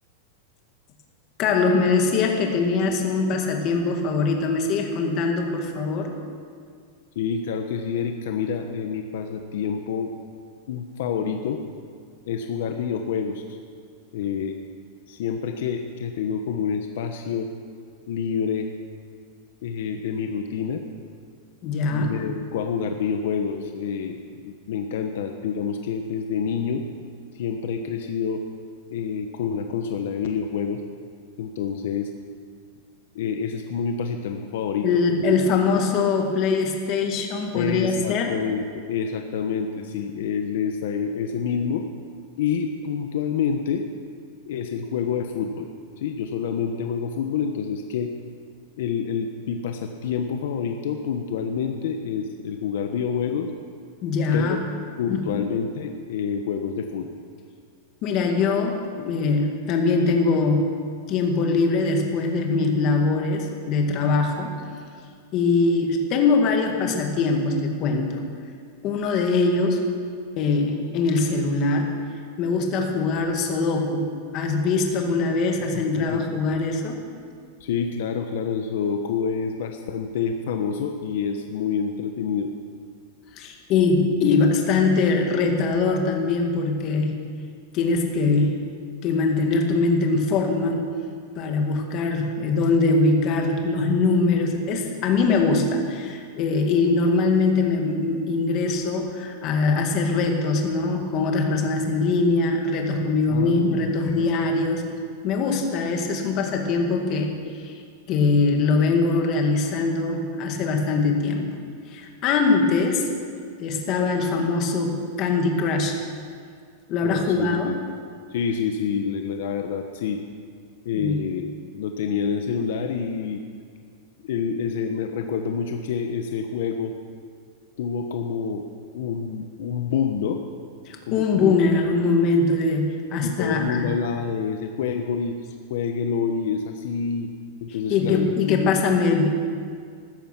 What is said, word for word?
Carlos, me decías que tenías un pasatiempo favorito. ¿Me sigues contando, por favor? Sí, claro que sí, Erika. Mira, eh, mi pasatiempo favorito es jugar videojuegos. Eh, Siempre que, que tengo como un espacio libre eh, de mi rutina, me Ya. dedico a jugar videojuegos. Eh, me encanta, digamos que desde niño siempre he crecido eh, con una consola de videojuegos. Entonces, eh, ese es como mi pasatiempo favorito. El, el famoso PlayStation podría ser. Exactamente, exactamente, sí, él es a- ese mismo. Y puntualmente es el juego de fútbol, ¿sí? Yo solamente juego fútbol, entonces que el, el- mi pasatiempo favorito puntualmente es el jugar videojuegos, pero Ya. Ujú. puntualmente eh, juegos de fútbol. Mira, yo eh, también tengo tiempo libre después de mis labores de trabajo y tengo varios pasatiempos, te cuento. Uno de ellos eh, en el celular. Me gusta jugar Sudoku. ¿Has visto alguna vez? ¿Has entrado a jugar eso? Sí, claro, claro, el Sudoku es bastante famoso y es muy entretenido. Y, y bastante retador también porque tienes que, que mantener tu mente en forma para buscar eh, dónde ubicar los números. Es, a mí me gusta eh, y normalmente me ingreso a, a hacer retos, ¿no? Con otras personas en línea, retos conmigo mismo, Ah, retos diarios. Me gusta, ese es un pasatiempo que, que lo vengo realizando hace bastante tiempo. Antes estaba el famoso Candy Crush. ¿Lo habrá ah, sí. jugado? Sí, sí, sí, la la verdad, sí. Eh, lo tenía en el celular y el- ese, me recuerdo mucho que ese juego tuvo como un, un boom, ¿no? Como Un boom en que algún momento de y todo el mundo hasta hablaba de ese juego y jueguelo y es así. Entonces, y claro, que, y que pásame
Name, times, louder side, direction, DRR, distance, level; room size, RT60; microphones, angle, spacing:
voice 1, 1.4-6.1 21.6-22.1 34.8-38.3 54.0-54.6 55.1-55.5 58.0-60.6 61.1-64.5 65.3-68.2 68.8-69.8 70.4-71.9 72.4-74.1 74.3-77.0 83.4-87.1 87.7-88.5 89.0-90.8 91.4-104.8 105.2-107.8 108.1-111.5 111.9-113.1 113.6-115.9 116.9-117.8 120.9-121.2 130.9-133.9 137.9-139.3, left 3 dB, 30° left, 3 dB, 2.0 m, -22 dB
voice 2, 7.1-10.1 10.7-11.6 12.3-13.6 14.1-14.6 15.1-17.5 18.1-18.7 19.6-20.8 21.9-26.8 27.3-28.4 28.9-30.8 31.4-32.1 33.1-35.3 35.7-35.8 37.5-41.9 42.4-43.8 44.5-45.7 46.0-48.1 48.8-53.5 54.3-54.6 55.0-57.1 75.7-76.2 77.6-82.5 103.3-104.3 117.0-117.8 118.3-120.2 120.8-123.4 124.2-126.9 127.8-128.7 128.9-130.4 131.1-131.5 133.2-135.4 135.7-137.3 137.6-138.7, left 6 dB, 65° left, 5 dB, 1.0 m, -27 dB
15.5 x 13.0 x 6.0 m, 2.1 s
supercardioid pair, 165°, 0 cm